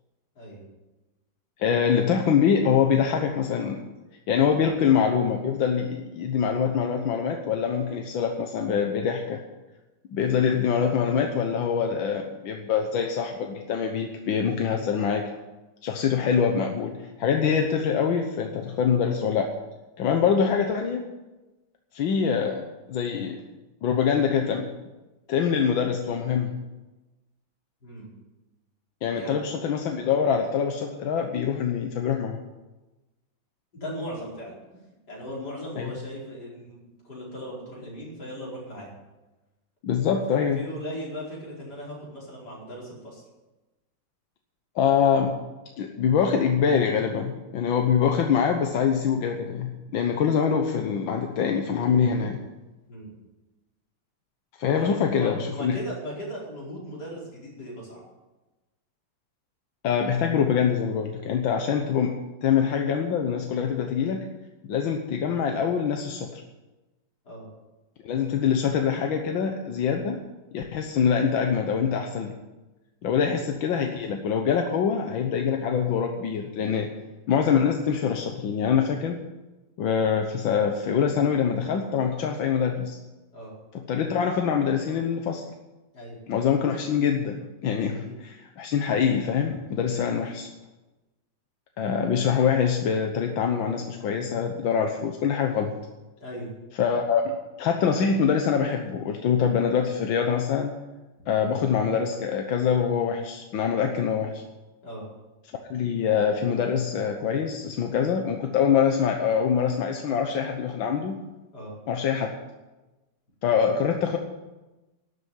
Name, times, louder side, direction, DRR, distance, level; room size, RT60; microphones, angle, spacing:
voice 1, 1.6-3.8 4.3-9.4 10.1-15.2 15.8-19.5 20.0-21.0 21.9-23.4 23.8-24.7 25.3-26.6 29.0-32.4 35.8-35.9 39.8-40.6 44.8-45.4 45.8-52.3 54.6-55.8 59.8-62.1 62.4-64.3 64.7-66.4 68.1-70.2 70.5-72.4 73.0-76.9 77.3-79.2 79.8-83.0 83.9-85.4 86.3-90.5 91.8-95.7 96.8-100.7 101.3-104.4 105.7-111.2 111.9-112.3 113.4-114.2, left 7 dB, 85° left, 3 dB, 1.8 m, -24 dB
voice 2, 27.8-28.1 29.2-29.4 33.7-34.5 35.1-38.9 40.5-43.2 52.9-53.1 54.7-58.0 67.3-67.5 73.1-73.3 83.3-83.5 85.9-86.2 87.9-88.1 89.5-89.6 89.9-90.2 96.2-96.5 104.8-105.1 111.5-111.8, equal, 55° left, -5 dB, 5.3 m, -38 dB
12.5 x 8.3 x 9.1 m, 1.1 s
omnidirectional pair, 2.1 m